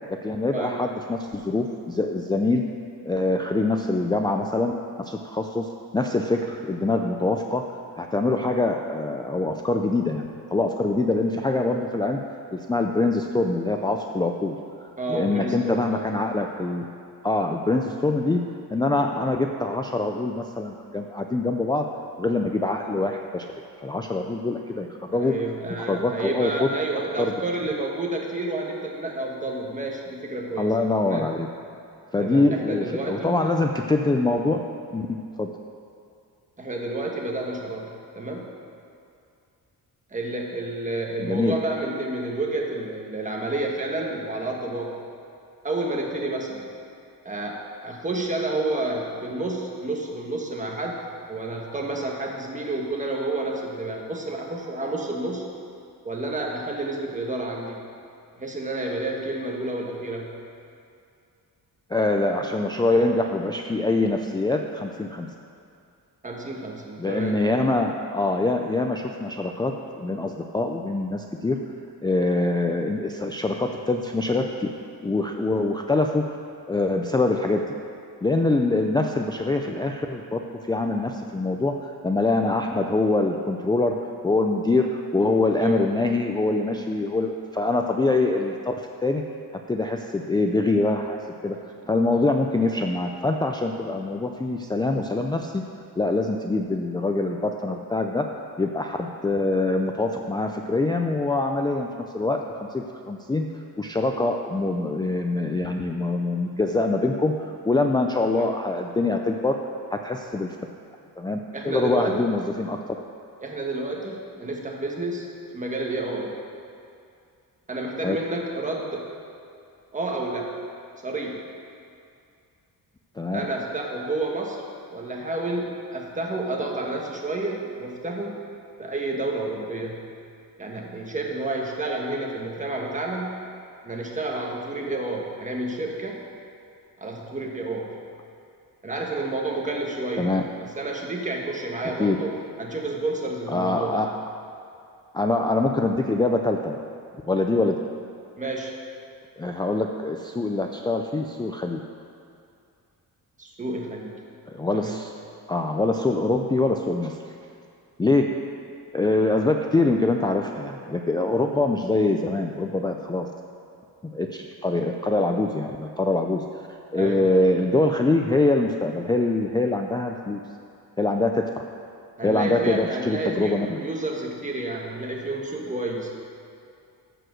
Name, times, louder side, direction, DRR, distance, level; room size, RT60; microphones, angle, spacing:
voice 1, 0.1-2.6 3.1-4.7 5.0-5.7 5.9-7.6 8.0-12.2 12.5-14.6 14.8-16.9 17.2-18.4 18.7-21.9 22.2-23.5 23.8-25.3 25.9-26.7 27.2-27.3 30.6-31.5 32.1-34.6 34.9-35.0 35.4-35.5 41.2-41.5 61.9-65.3 67.0-71.6 72.0-74.7 75.0-76.2 76.7-77.6 78.2-83.9 84.2-88.7 89.0-89.2 89.7-91.2 91.4-91.6 91.9-95.6 96.0-98.3 98.6-101.9 102.1-103.4 103.8-107.3 107.6-109.6 109.9-110.5 111.2-112.8 118.0-118.2 123.2-123.4 140.2-140.4 142.0-142.2 143.5-144.1 145.1-146.8 147.3-147.8 149.4-151.8 154.5-155.1 155.5-157.2 158.0-158.2 158.9-163.3 164.1-166.4 166.9-170.4 171.0-171.4 172.2-173.8, left 2 dB, 10° left, 2 dB, 0.4 m, -24 dB
voice 2, 15.0-16.1 25.1-30.7 31.1-31.3 32.2-33.4 36.6-38.5 40.1-45.0 45.6-46.7 47.2-55.5 56.0-57.8 58.4-60.3 66.2-67.4 85.6-86.1 91.5-91.7 108.3-108.5 111.5-112.2 113.4-115.3 115.5-116.4 117.7-119.1 119.9-120.6 121.0-121.4 123.3-124.6 124.9-128.4 128.8-130.0 130.6-133.4 133.8-136.2 137.0-137.9 138.8-140.3 140.6-144.2 148.4-148.7 153.4-154.1 154.7-154.9 166.9-167.2 172.2-176.1, right 2 dB, 20° right, -1 dB, 1.4 m, -30 dB
14.0 x 4.8 x 6.4 m, 2.4 s
wide cardioid pair, 145°, 37 cm